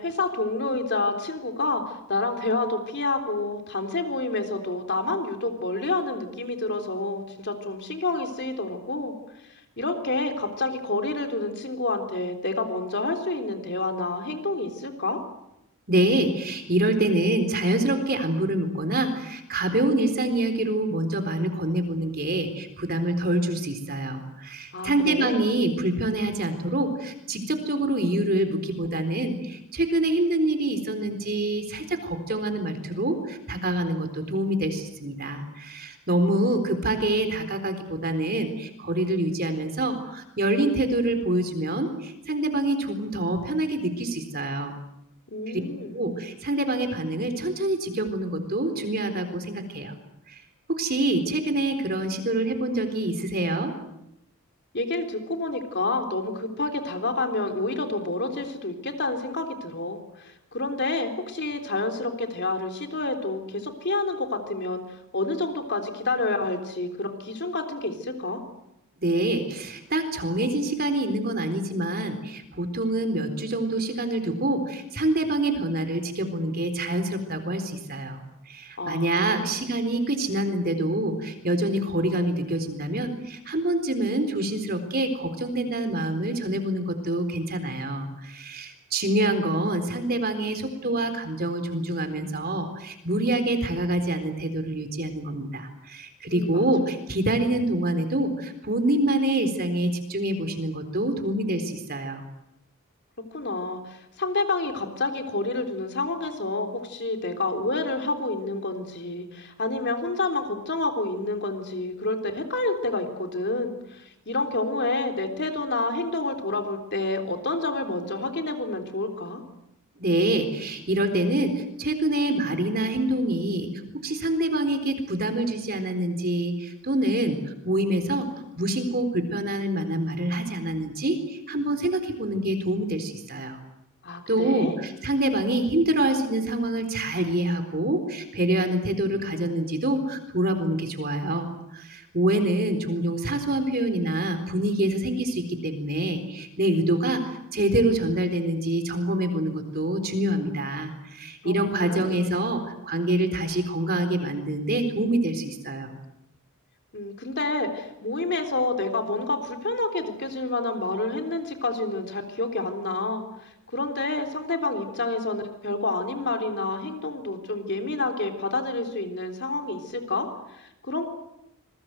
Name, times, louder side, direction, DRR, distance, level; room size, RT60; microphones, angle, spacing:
voice 1, 0.0-9.1 9.8-15.2 24.7-25.4 45.3-46.0 54.7-64.8 65.1-68.4 78.8-79.6 96.3-96.9 103.3-119.4 134.0-134.8 151.4-152.2 156.9-170.3 170.5-171.1, left 2 dB, 55° left, 5 dB, 3.6 m, -28 dB
voice 2, 15.9-44.7 45.9-49.9 50.7-53.7 69.0-78.2 78.5-102.2 120.0-123.7 124.0-127.4 127.6-128.3 128.6-133.6 134.3-155.9, right 1 dB, 45° right, 7 dB, 4.0 m, -26 dB
27.5 x 21.5 x 8.0 m, 0.83 s
head